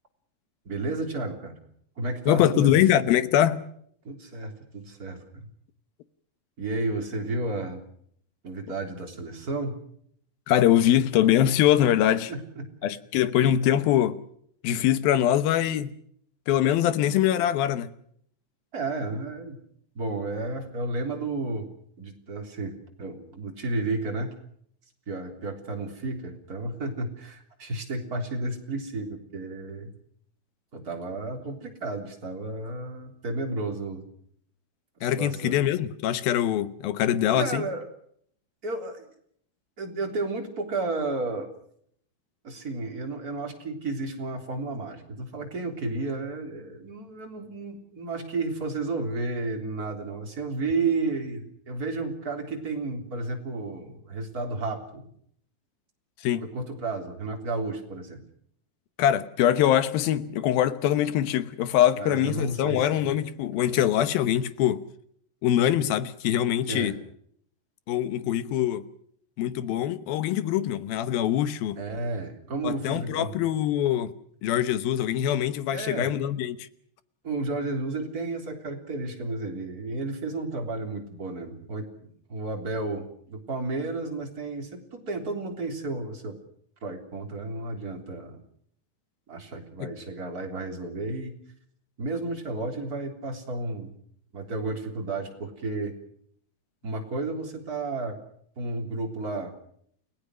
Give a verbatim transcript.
Beleza, Thiago, cara? Como é que tá as Opa, tudo bem, coisas? cara? Como é que tá? Tudo certo, tudo certo, cara. E aí, você viu a novidade da seleção? Cara, eu vi, tô bem ansioso, na verdade. Acho que depois de um tempo difícil pra nós, vai pelo menos a tendência é melhorar agora, né? É, é, bom, é, é o lema do, de, assim, do do Tiririca, né? Pior, pior que tá, não fica. Então, a gente tem que partir desse princípio, porque estava complicado, estava tenebroso a Era quem tu queria situação. mesmo? Tu acha que era o, é o cara ideal, assim? Cara, eu, eu, eu tenho muito pouca. Assim, eu não, eu não acho que, que existe uma fórmula mágica. Tu fala quem eu queria, é, é, não- eu não, não, não acho que fosse resolver nada, não. Assim, eu vi, eu vejo um cara que tem, por exemplo, resultado rápido, a Sim. curto prazo, Renato Gaúcho, por exemplo. Cara, pior que eu acho, tipo assim, eu concordo totalmente contigo. Eu falava que pra Mas mim eu a não seleção sei ou era um nome se. tipo o Ancelotti, alguém tipo unânime, sabe? Que realmente É, ou um currículo muito bom, ou alguém de grupo, meu. Renato Gaúcho, é, ou como. até um próprio Jorge Jesus, alguém que realmente vai chegar e mudar o É, ambiente. o Jorge Jesus ele tem essa característica, mas ele, ele fez um trabalho muito bom, né? O, o Abel do Palmeiras, mas tem, sempre, tu tem, todo mundo tem seu, seu pró e contra, né? Não adianta achar que vai chegar lá e vai resolver. E mesmo o Ancelotti ele vai passar um, vai ter alguma dificuldade, porque uma coisa é você tá com um grupo lá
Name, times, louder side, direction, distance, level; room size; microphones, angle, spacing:
voice 1, 0.7-1.5 2.0-2.8 4.0-5.4 6.6-7.8 8.4-9.8 12.3-12.7 18.7-19.6 20.0-21.7 22.0-24.3 25.1-29.9 30.7-34.1 35.0-35.6 37.3-37.8 38.6-39.1 39.8-41.5 42.4-55.1 56.3-58.2 62.0-63.3 63.7-63.8 66.7-66.9 71.8-73.3 75.7-76.1 77.2-86.4 86.8-88.4 89.3-91.4 92.0-93.9 94.3-96.0 96.8-98.2 98.6-99.6, right 3 dB, 25° right, 3.7 m, -32 dB
voice 2, 2.3-3.7 10.5-12.3 12.8-14.2 14.6-15.9 16.5-17.9 35.0-37.7 56.2-56.5 59.0-64.8 65.4-67.0 67.9-68.9 69.4-71.8 72.6-74.1 74.4-76.7 89.8-89.9, left 11 dB, 75° left, 2.8 m, -23 dB
30.0 x 18.0 x 6.3 m
omnidirectional pair, 4.5 m